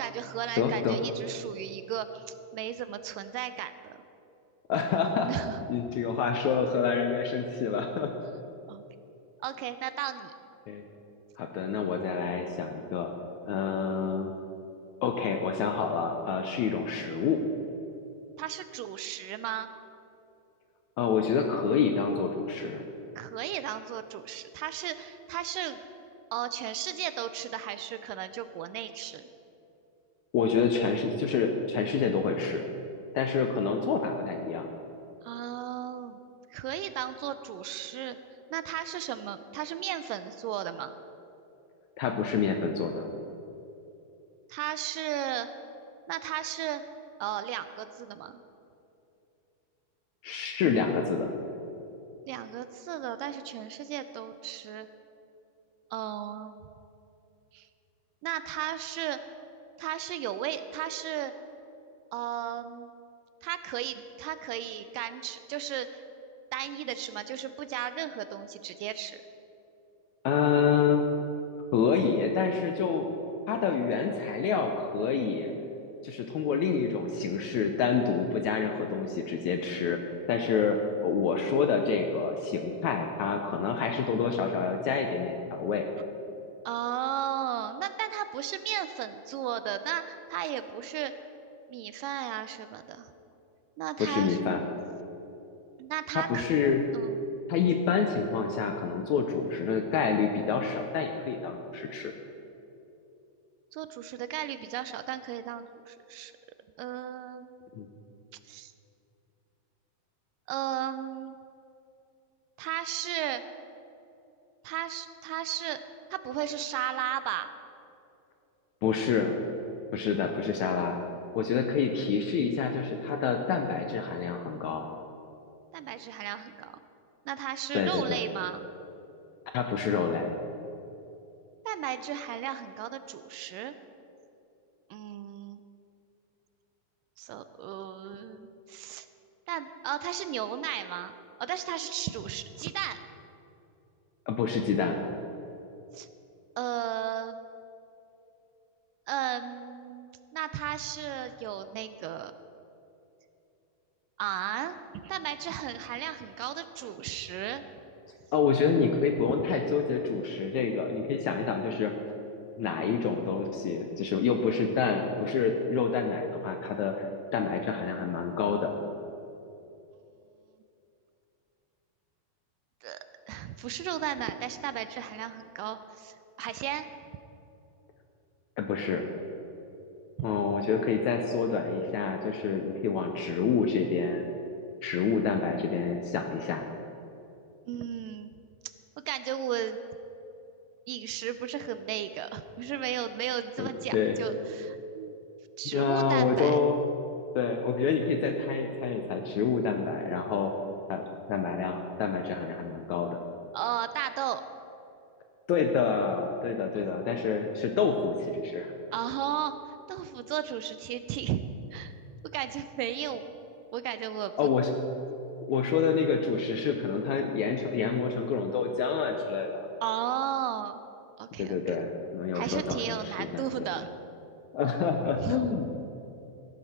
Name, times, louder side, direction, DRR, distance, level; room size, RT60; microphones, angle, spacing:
voice 1, 0.0-2.2 2.5-4.0 5.3-5.6 8.7-8.8 9.4-10.3 18.4-19.7 23.2-25.8 26.3-29.3 35.2-36.2 36.5-38.2 38.5-40.9 44.5-45.5 46.1-46.8 47.2-48.4 52.3-54.9 55.9-56.6 57.5-57.7 58.2-59.2 59.8-61.3 62.1-62.9 63.4-66.0 66.5-69.2 86.7-91.1 91.7-93.1 93.8-94.4 95.8-96.5 96.9-97.3 103.7-106.3 106.8-107.5 108.5-108.7 110.5-111.4 112.6-113.4 114.6-115.8 116.1-117.5 125.7-126.8 127.3-128.6 131.7-133.7 134.9-135.6 137.2-139.1 139.5-143.0 145.9-146.1 146.6-147.4 149.1-152.3 154.2-154.8 155.0-157.6 172.8-173.0 173.3-176.9 180.2-180.3 187.7-188.3 189.1-189.8 190.9-195.1 195.6-196.6 203.5-204.4 206.8-206.9 208.9-209.5 209.9-211.4 211.7-212.0 212.3-213.2 213.7-214.3 219.8-220.8 221.2-221.8 222.3-223.9 225.2-225.5, right 12 dB, 85° right, 12 dB, 2.2 m, -34 dB
voice 2, 0.6-1.0 4.7-5.3 5.7-8.1 10.7-10.9 11.4-13.1 13.5-14.3 15.0-17.5 21.0-22.8 30.3-32.6 33.1-34.7 42.0-43.1 50.2-51.3 70.2-71.1 71.7-73.1 73.5-75.5 76.0-80.0 80.3-85.9 94.0-94.6 96.2-96.8 97.5-102.1 107.8-107.9 118.8-119.4 119.9-121.0 121.4-124.9 127.7-128.2 129.5-130.3 144.3-145.0 158.3-162.0 162.6-167.1 167.3-168.7 178.6-179.0 180.2-184.3 184.8-186.7 193.6-194.2 195.7-196.8 197.4-200.5 200.9-201.0 201.3-203.2 205.5-208.7 214.4-214.7 215.5-219.7 221.4-223.7 224.5-225.7, left 6 dB, 75° left, 5 dB, 1.8 m, -28 dB
15.5 x 12.0 x 4.3 m, 2.8 s
omnidirectional pair, 3.9 m